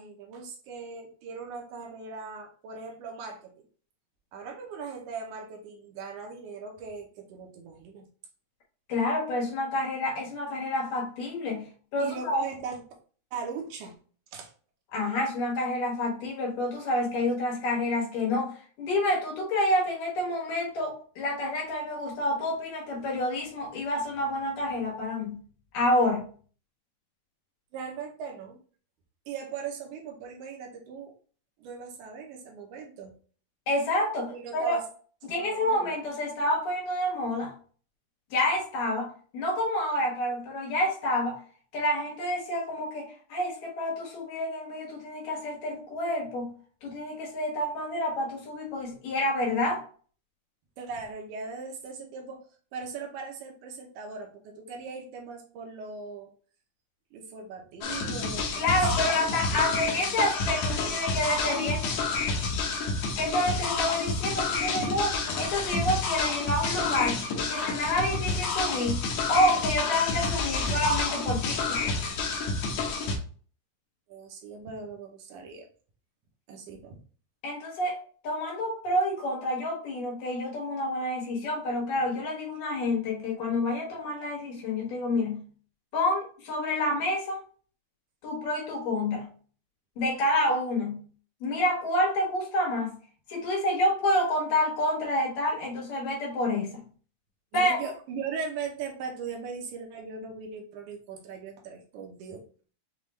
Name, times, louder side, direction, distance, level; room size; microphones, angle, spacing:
voice 1, 0.0-3.6 4.3-8.1 12.0-12.8 13.3-13.9 14.3-14.5 27.7-28.6 29.3-31.1 31.6-33.1 34.3-34.8 35.2-35.9 50.8-52.5 52.7-56.3 57.1-59.1 59.5-59.8 74.1-75.7 76.5-77.0 97.5-102.4, right 5 dB, 75° right, 2.3 m, -39 dB
voice 2, 8.9-12.4 14.9-25.4 25.7-26.3 33.7-34.8 35.3-37.5 38.3-41.4 41.7-46.5 46.8-49.8 58.5-61.9 63.2-69.0 69.3-71.9 77.4-85.4 85.9-87.4 88.2-89.3 90.0-91.0 91.4-93.0 93.3-96.8 97.5-97.8, left 1 dB, 90° left, 3.1 m, -28 dB
sound 1, 57.8-73.2, left 4 dB, 70° left, 2.0 m, -29 dB
7.0 x 2.4 x 3.1 m
omnidirectional pair, 3.7 m